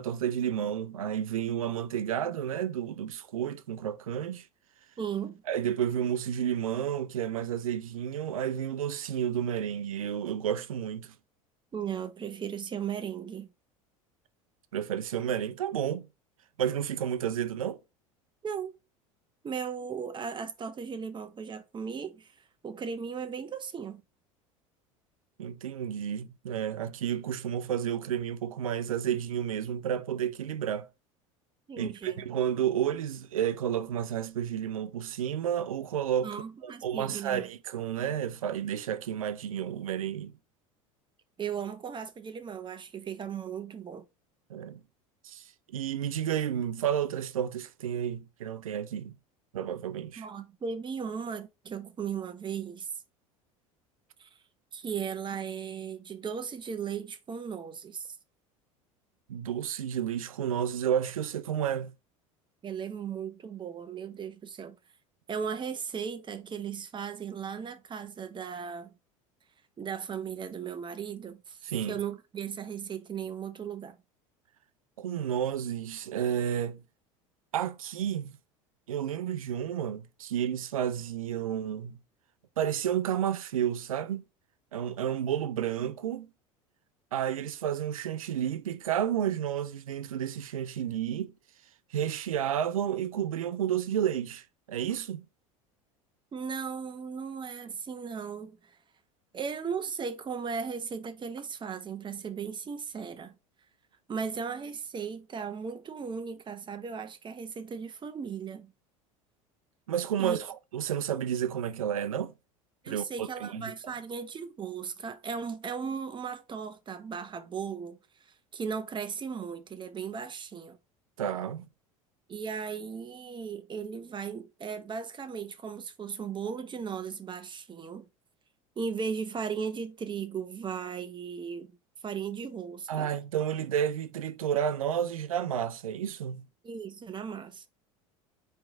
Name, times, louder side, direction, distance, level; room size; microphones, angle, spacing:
voice 1, 0.0-4.5 5.5-11.1 14.7-16.1 16.6-17.8 25.4-30.9 31.8-40.3 44.5-44.8 45.2-45.5 45.7-49.1 49.5-50.3 59.3-61.9 71.6-72.0 75.0-76.8 77.5-78.3 78.9-82.0 82.6-84.2 84.7-86.3 87.1-91.3 91.9-95.2 109.9-110.5 110.7-112.3 112.9-113.7 121.2-121.7 132.9-136.5, right 9 dB, 90° right, 0.5 m, -31 dB
voice 2, 5.0-5.4 11.7-13.5 18.4-18.7 19.4-22.3 22.6-24.0 31.7-32.2 36.2-37.5 41.4-44.0 50.2-52.9 54.2-54.4 54.7-58.2 62.6-64.8 65.3-68.9 69.8-74.0 96.3-98.8 99.3-103.4 104.1-108.7 110.2-110.4 112.8-120.8 122.3-128.1 128.8-131.7 132.0-133.1 136.6-137.7, right 6 dB, 30° right, 0.9 m, -37 dB
4.5 x 3.2 x 3.5 m
hypercardioid pair, 80°, 17 cm